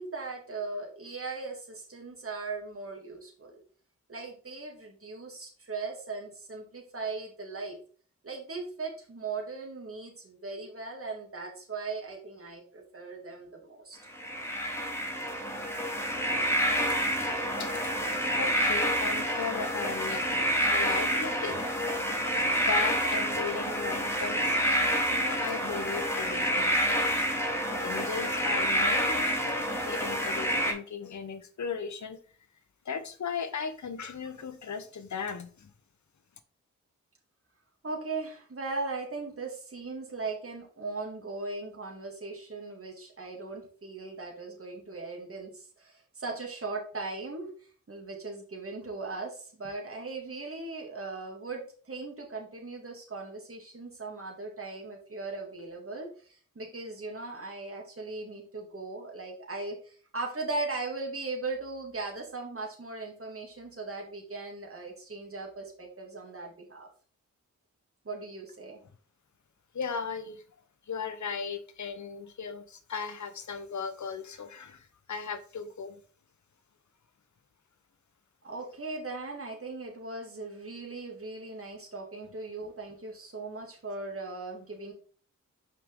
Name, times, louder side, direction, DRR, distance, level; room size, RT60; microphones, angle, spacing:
voice 1, 0.0-3.6 4.1-7.8 8.2-14.0 37.8-66.9 68.0-68.8 78.4-84.9, right 3 dB, 45° right, 0 dB, 2.5 m, -38 dB
sound 1, 14.1-30.7, equal, 10° left, 2.4 m, -28 dB
voice 2, 18.4-20.3 20.6-21.6 22.2-27.3 27.8-32.2 32.8-35.7 69.7-70.6 70.9-76.0, left 6 dB, 65° left, 10 dB, 1.1 m, -37 dB
5.7 x 5.3 x 3.8 m, 0.42 s
cardioid pair, 40°, 32 cm